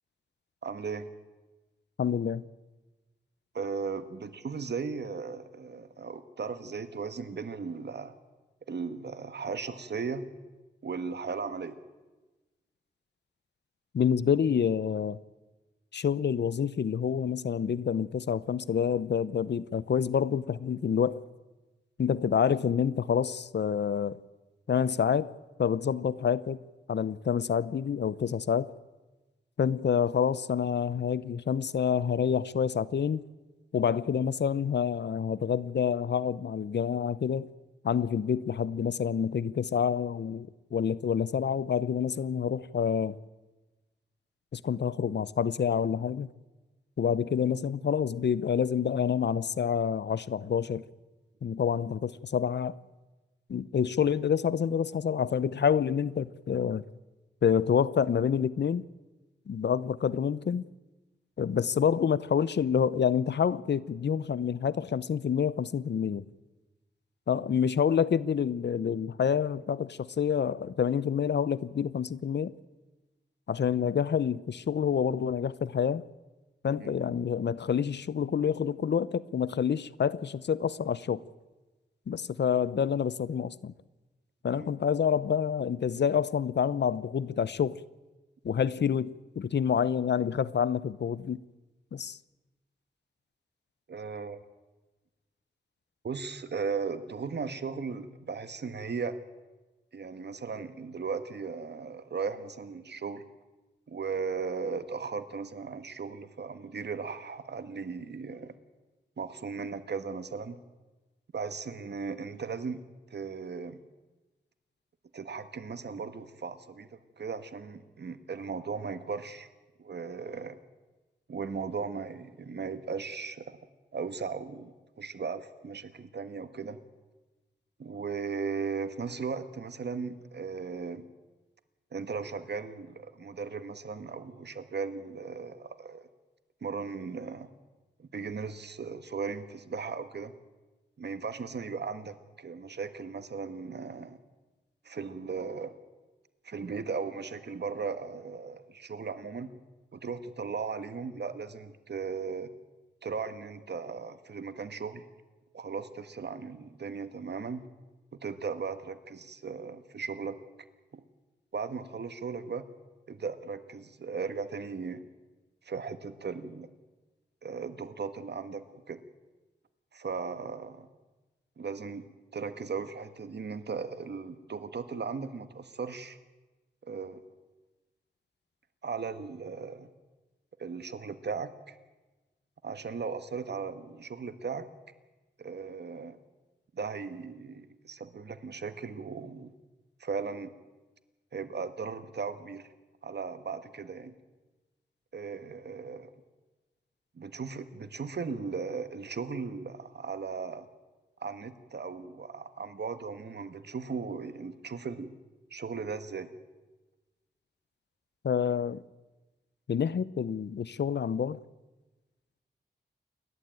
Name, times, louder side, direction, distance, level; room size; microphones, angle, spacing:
voice 1, 0.6-1.1 3.5-8.1 8.7-10.2 10.8-11.8 76.8-76.9 84.5-84.7 93.9-94.4 96.0-99.2 99.9-103.2 103.9-108.5 109.2-110.6 111.3-112.8 113.1-113.8 115.1-116.9 117.2-119.5 119.8-120.6 121.3-123.6 123.9-126.8 127.8-131.0 131.9-136.1 136.6-137.5 138.0-140.3 141.0-144.2 144.8-145.7 146.4-149.5 149.9-152.5 153.0-155.0 155.5-157.6 158.2-160.4 160.9-161.0 161.5-162.6 163.1-165.0 165.6-166.7 167.4-169.0 169.9-170.9 171.6-172.0 172.3-176.2 176.8-177.2 178.8-179.9 180.6-181.7 182.6-184.7 185.4-186.2 186.7-189.5 190.0-190.5 191.3-192.7 193.0-194.1 195.1-196.1 197.1-200.7 201.2-205.2 205.5-206.3, right 5 dB, 75° right, 1.5 m, -37 dB
voice 2, 2.0-2.4 13.9-15.2 15.9-21.2 22.0-24.2 24.7-25.3 25.6-26.6 26.9-28.7 29.6-33.2 33.7-37.5 37.8-43.2 44.5-46.3 47.0-50.8 51.4-52.8 53.5-56.8 57.4-58.8 59.5-60.6 61.4-66.3 67.3-72.5 73.5-76.1 76.6-81.2 82.1-83.7 84.4-87.8 88.4-91.4 91.9-92.2 208.2-208.8 209.7-211.4, left 7 dB, 80° left, 0.7 m, -28 dB
28.5 x 12.0 x 9.0 m
cardioid pair, 55°, 18 cm